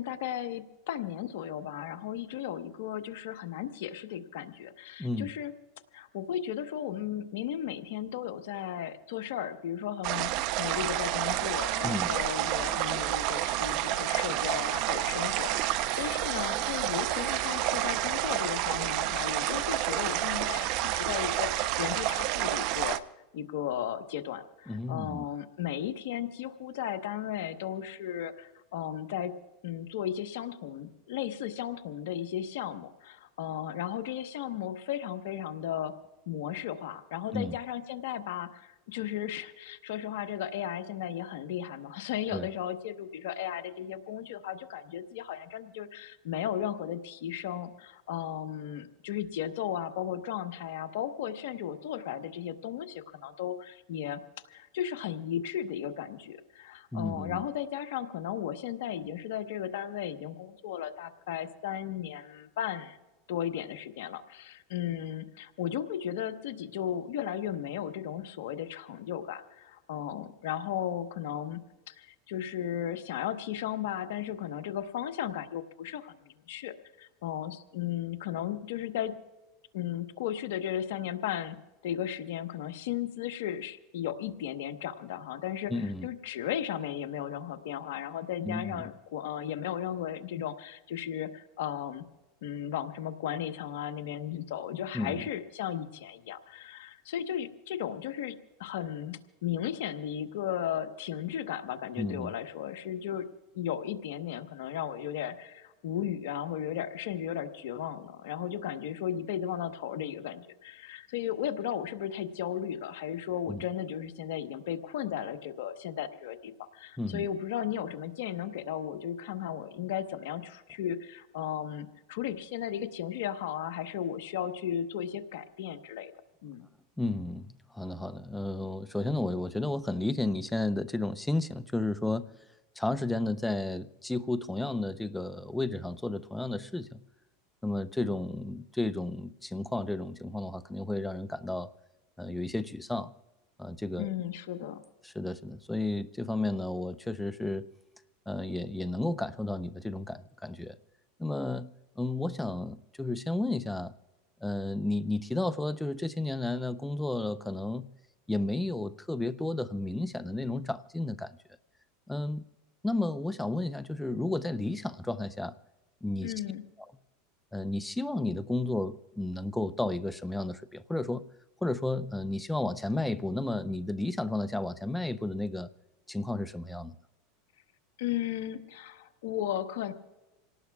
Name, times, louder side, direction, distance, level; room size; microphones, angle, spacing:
voice 1, 0.0-5.5 5.9-23.0 23.3-29.4 29.6-35.9 36.3-54.2 54.5-63.0 63.3-79.1 79.7-81.6 81.8-92.1 92.4-98.3 98.6-103.3 103.5-126.1 126.4-126.7 144.0-144.8 166.2-166.6 178.0-179.9, left 10 dB, 75° left, 1.2 m, -35 dB
voice 2, 5.0-5.3 11.8-12.2 24.7-25.3 37.3-37.6 42.3-42.5 56.9-57.4 85.7-86.1 88.4-88.8 94.9-95.2 102.0-102.3 113.5-113.6 117.0-117.3 127.0-132.3 132.8-137.0 137.6-141.7 142.2-143.1 143.6-144.1 145.0-147.7 148.3-150.8 151.2-153.9 154.4-157.9 158.3-161.4 162.1-162.4 162.8-165.6 166.0-166.3 167.5-171.2 171.6-175.7 176.1-176.9, left 2 dB, 5° left, 0.7 m, -32 dB
sound 1, 10.0-23.0, right 14 dB, 55° right, 0.7 m, -29 dB
27.5 x 18.0 x 2.4 m
supercardioid pair, 115°, 0 cm